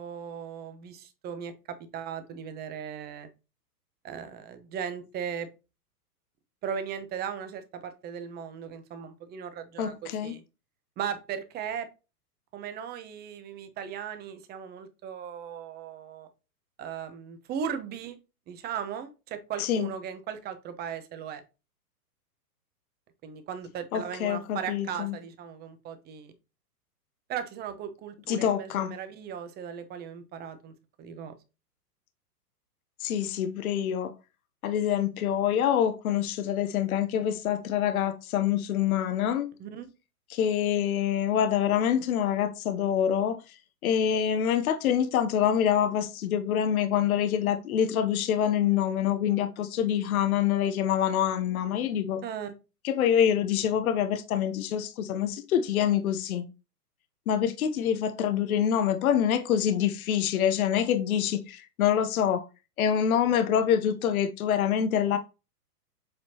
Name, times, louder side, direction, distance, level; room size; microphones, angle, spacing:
voice 1, 0.0-3.3 4.0-5.5 6.6-10.4 11.0-11.9 12.5-16.3 16.8-18.2 18.5-21.4 23.2-26.3 27.3-31.3 39.6-39.9 52.2-52.5, right 8 dB, 20° right, 0.9 m, -37 dB
voice 2, 9.8-10.3 19.6-19.9 23.9-25.1 28.3-28.9 33.0-34.1 34.6-39.5 40.3-43.6 43.8-52.2 52.8-56.5 57.3-62.4 62.8-65.2, left 9 dB, 60° left, 0.9 m, -26 dB
7.5 x 4.3 x 2.9 m
hypercardioid pair, 120°, 48 cm